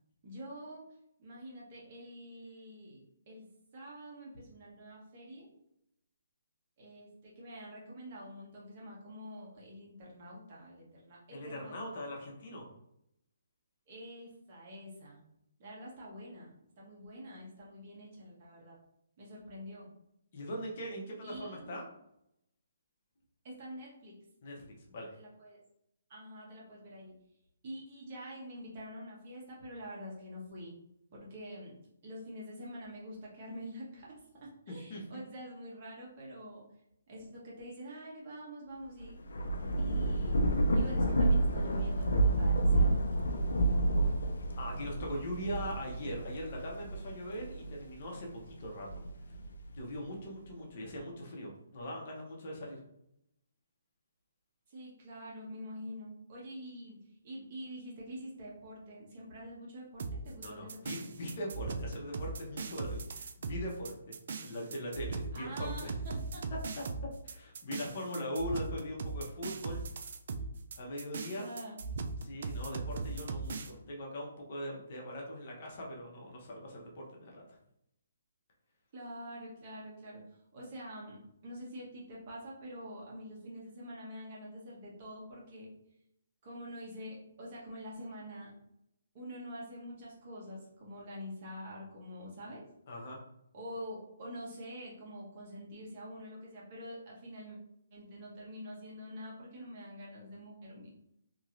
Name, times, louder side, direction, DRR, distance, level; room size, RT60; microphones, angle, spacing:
voice 1, 0.2-0.9 1.2-3.5 3.7-5.5 6.8-11.8 13.9-15.2 15.6-18.8 19.2-19.9 21.2-21.7 23.4-24.1 25.1-25.6 26.1-27.1 27.6-30.7 31.3-31.7 32.0-34.2 34.7-36.6 37.1-39.2 39.8-40.4 40.7-43.0 54.7-57.0 57.2-60.9 65.3-66.4 71.2-71.8 78.9-85.7 86.4-88.5 89.1-92.6 93.5-97.6 97.9-100.9, equal, 40° right, -4 dB, 1.3 m, -46 dB
voice 2, 11.3-12.7 20.3-21.9 24.4-25.1 34.7-35.0 44.6-49.0 49.7-52.8 60.4-63.9 64.4-65.9 66.8-66.9 67.2-70.1 70.7-71.5 72.2-77.6 92.9-93.2, equal, 50° left, -1 dB, 1.0 m, -41 dB
Thunder / Rain, 39.0-47.9 48.5-49.8, right 2 dB, 75° left, 0.5 m, -29 dB
sound 1, 60.0-73.7, right 4 dB, 60° right, 0.4 m, -39 dB
3.0 x 2.8 x 2.6 m, 0.79 s
hypercardioid pair, 150°, 0 cm